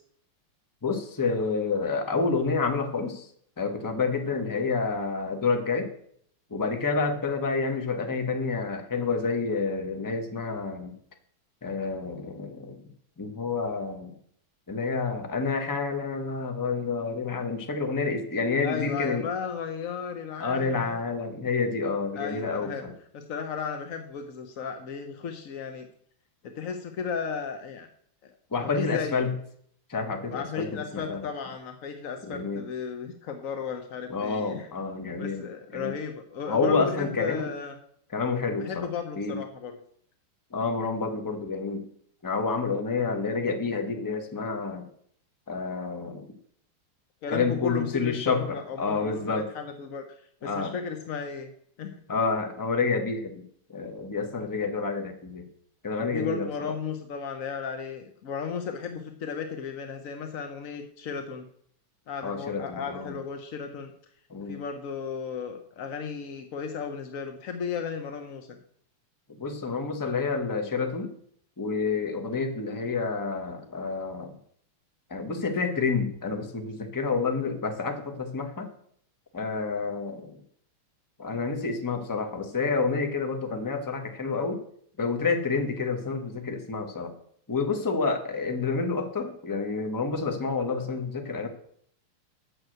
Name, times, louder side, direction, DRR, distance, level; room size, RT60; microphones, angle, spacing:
voice 1, 0.8-3.3 3.6-5.9 6.5-10.9 11.6-12.8 13.2-14.1 14.7-19.2 20.4-22.9 28.5-29.3 29.9-31.2 32.2-32.6 34.1-35.5 35.7-35.9 36.5-37.5 38.1-38.9 39.2-39.4 40.5-41.8 42.2-44.8 45.5-46.2 47.3-49.5 50.4-50.7 52.1-53.4 53.7-55.5 55.8-56.5 62.2-63.2 64.3-64.6 69.4-71.1 71.6-74.3 75.1-78.7 79.3-80.4 81.2-84.6 85.0-87.1 87.5-91.5, left 4 dB, 20° left, 5 dB, 0.5 m, -29 dB
voice 2, 18.6-21.0 22.1-22.9 23.1-25.9 26.4-27.9 28.2-28.3 28.6-29.2 30.3-34.7 35.2-37.7 38.6-39.8 47.2-50.0 50.4-51.5 51.8-52.0 56.0-61.5 62.1-63.9 64.5-68.6, left 6 dB, 60° left, 5 dB, 0.9 m, -34 dB
8.2 x 6.4 x 7.8 m, 0.64 s
omnidirectional pair, 2.4 m